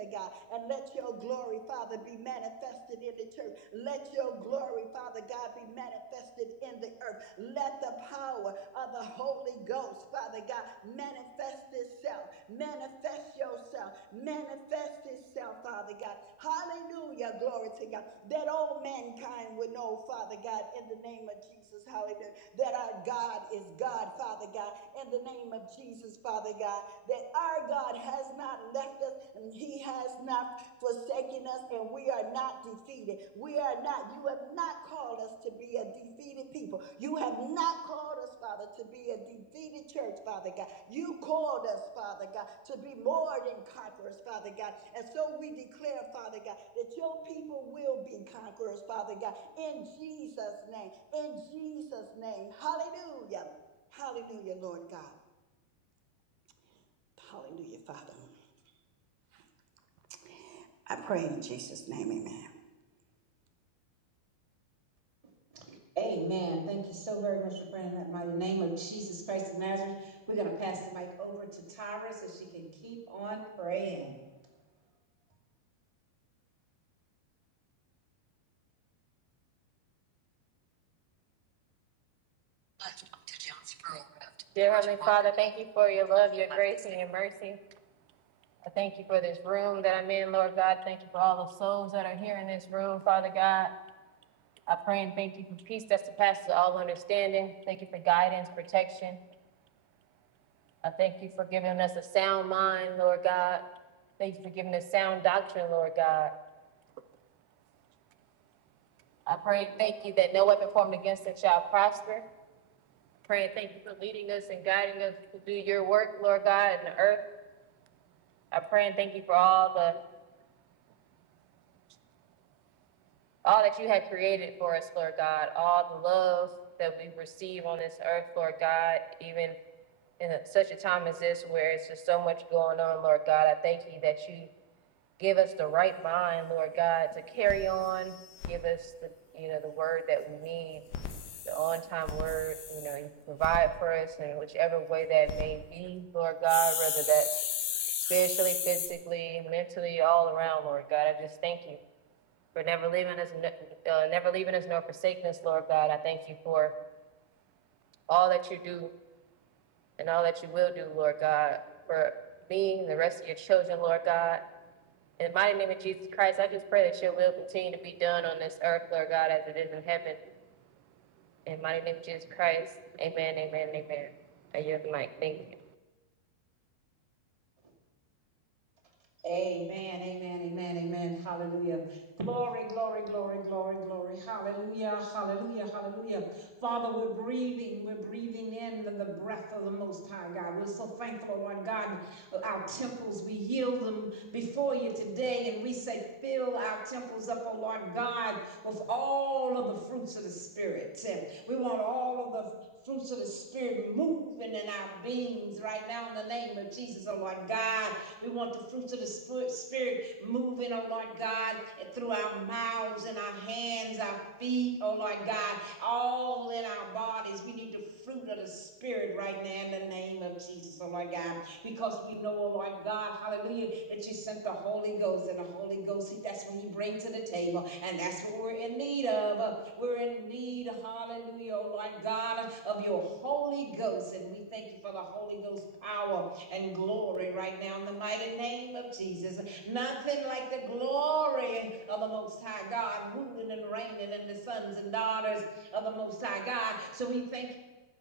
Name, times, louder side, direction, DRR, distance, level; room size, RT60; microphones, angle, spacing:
voice 1, 0.0-53.5 53.9-55.1 57.2-58.5 59.3-59.4 60.2-62.6, right 8 dB, 70° right, 9 dB, 2.4 m, -38 dB
voice 2, 65.5-74.2 179.2-202.5 202.8-247.5, right 3 dB, 20° right, 0 dB, 1.0 m, -34 dB
voice 3, 83.3-84.3 84.6-87.6 88.6-93.7 94.7-99.2 100.8-103.6 104.2-106.3 109.3-112.2 113.3-117.2 118.5-120.0 123.4-126.5 126.8-129.6 130.2-134.5 135.2-137.1 137.3-138.2 138.5-140.8 141.5-147.3 148.1-151.8 152.6-153.5 153.9-156.7 158.1-158.9 160.0-161.6 161.9-162.1 162.5-164.4 165.2-170.2 171.5-172.7 172.9-174.1 174.5-175.6, right 14 dB, 90° right, 14 dB, 2.7 m, -29 dB
sound 1, 136.3-136.4 136.8-136.9 137.1-137.2 137.5-138.5 140.8-143.0 143.4-143.6 145.0-145.4 146.5-148.9, left 9 dB, 85° left, 3.4 m, -34 dB
15.0 x 10.5 x 7.0 m, 1.2 s
omnidirectional pair, 4.7 m